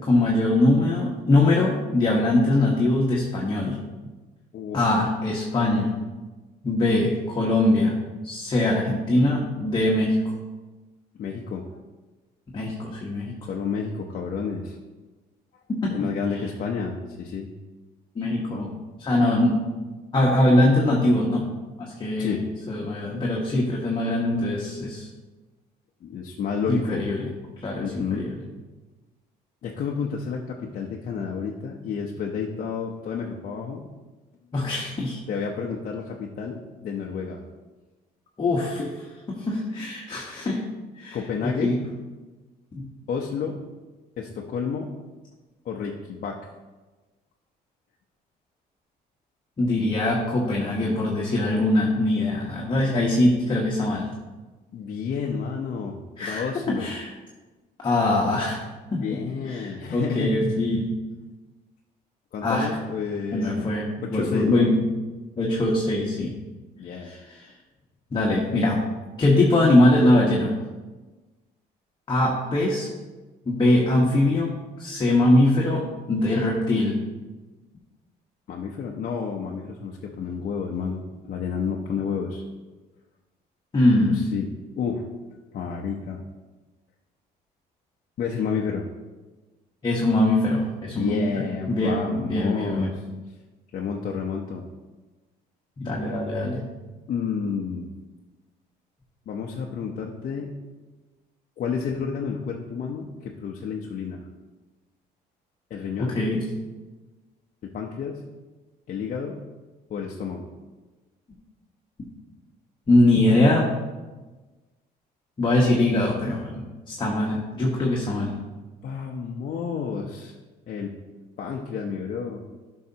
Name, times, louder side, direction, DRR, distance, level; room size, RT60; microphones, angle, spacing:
voice 1, 0.0-3.8 4.7-5.9 6.6-8.0 8.2-10.2 12.5-13.3 15.7-15.9 18.1-18.7 19.0-19.7 20.1-21.5 21.8-22.4 22.7-25.1 26.7-27.3 27.6-28.3 34.5-35.2 38.4-38.9 39.3-40.6 41.0-41.8 42.7-42.9 49.6-54.1 56.2-57.1 57.8-58.6 58.9-59.2 59.5-60.9 62.4-62.7 63.3-64.8 65.4-66.3 67.0-67.4 68.1-68.8 69.2-70.5 72.1-72.9 73.4-74.5 74.8-77.0 83.7-84.3 89.8-92.9 95.8-96.7 106.0-106.4 112.9-113.7 115.4-118.3, left 1 dB, 25° left, -3 dB, 1.3 m, -22 dB
voice 2, 11.2-11.8 13.4-14.8 15.9-17.5 22.2-22.4 26.0-27.0 27.8-28.3 29.6-33.8 35.3-37.4 41.1-41.7 43.1-43.6 44.2-44.9 45.6-46.4 54.7-56.9 58.9-60.6 62.3-63.7 64.0-64.7 66.8-67.1 78.5-82.4 84.1-84.5 84.8-85.0 85.5-86.2 88.2-88.8 90.9-93.0 93.7-94.6 97.1-97.9 99.3-100.5 101.6-104.2 105.7-106.2 107.6-108.2 108.9-109.4 109.9-110.5 118.8-120.3 120.7-121.0 121.4-122.4, left 6 dB, 55° left, -1 dB, 0.8 m, -30 dB
12.0 x 5.7 x 2.8 m, 1.2 s
cardioid pair, 110°, 17 cm